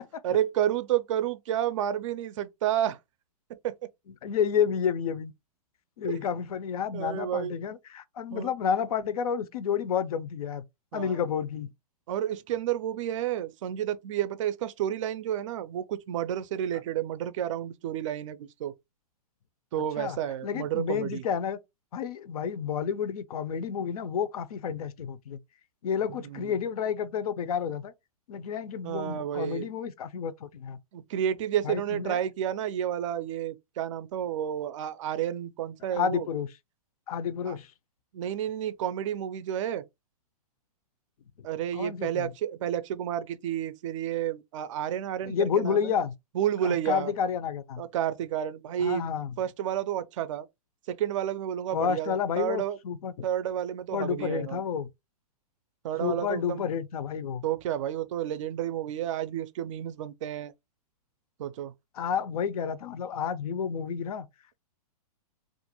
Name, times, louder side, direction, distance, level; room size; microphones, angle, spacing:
voice 1, 0.2-3.0 3.5-3.7 6.0-6.2 6.9-7.5 8.3-8.5 10.9-11.2 12.1-18.7 19.7-21.2 26.1-26.5 28.8-29.7 30.9-36.3 37.5-37.6 38.1-39.9 41.4-45.9 46.3-47.1 47.8-49.0 49.4-50.5 50.9-52.8 53.2-54.6 55.8-56.6 57.4-60.5 61.4-61.7, right 10 dB, 55° right, 0.4 m, -30 dB
voice 2, 4.2-5.3 6.0-10.6 10.9-11.7 20.0-20.2 20.4-21.6 21.9-25.4 25.8-27.9 28.3-30.8 31.6-32.2 35.9-36.5 37.1-37.7 41.7-42.3 45.2-46.1 46.6-47.8 48.8-49.3 51.7-53.1 53.9-54.9 56.0-57.4 61.9-64.3, left 7 dB, 70° left, 0.5 m, -30 dB
2.5 x 2.2 x 2.9 m
hypercardioid pair, 140°, 20 cm